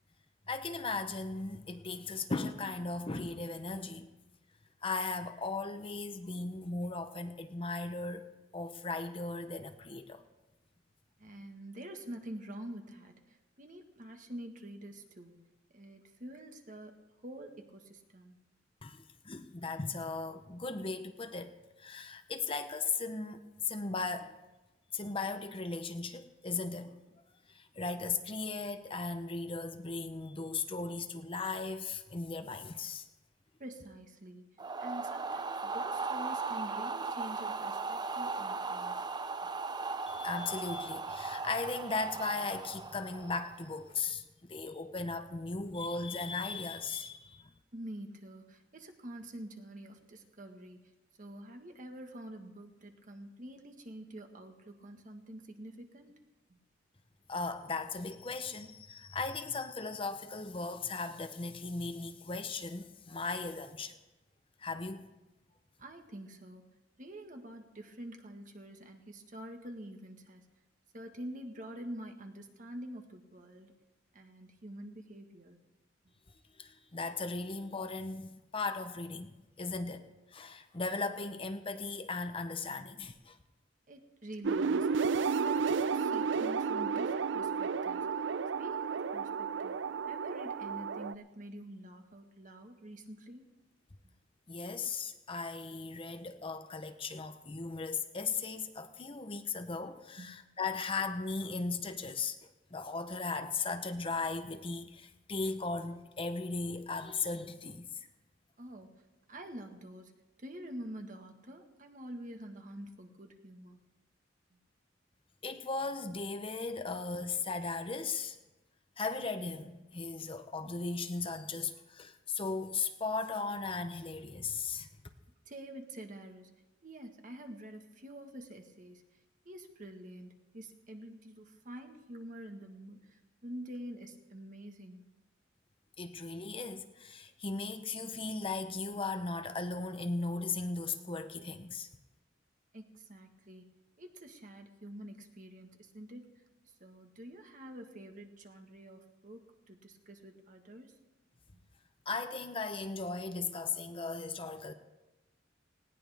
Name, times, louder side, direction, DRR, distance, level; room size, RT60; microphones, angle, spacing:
voice 1, 0.5-4.1 4.8-8.2 8.5-10.2 18.8-24.3 24.9-27.0 27.5-33.1 40.1-47.5 57.3-64.0 64.6-65.1 76.6-79.3 79.6-83.4 94.5-102.4 102.7-108.1 115.4-118.4 119.0-124.9 136.0-141.9 152.1-154.7, left 4 dB, 30° left, 8 dB, 0.8 m, -37 dB
voice 2, 11.2-18.4 33.6-39.1 39.4-39.5 47.7-50.8 51.2-56.1 56.5-56.6 65.8-66.6 67.0-70.4 70.9-73.7 74.1-75.6 76.0-76.1 83.9-84.9 85.2-88.3 88.6-89.8 90.0-93.4 94.0-94.1 100.2-100.3 108.6-108.9 109.3-110.1 110.4-113.8 114.5-114.6 125.4-126.5 126.8-129.2 129.4-135.0 142.7-143.7 144.0-150.9 151.5-151.6, right 1 dB, 45° right, 4 dB, 1.6 m, -47 dB
sound 1, 34.6-43.7, right 4 dB, 25° right, 0.5 m, -37 dB
sound 2, 84.4-91.1, right 5 dB, 80° right, 0.5 m, -32 dB
19.5 x 17.5 x 3.5 m, 1.1 s
head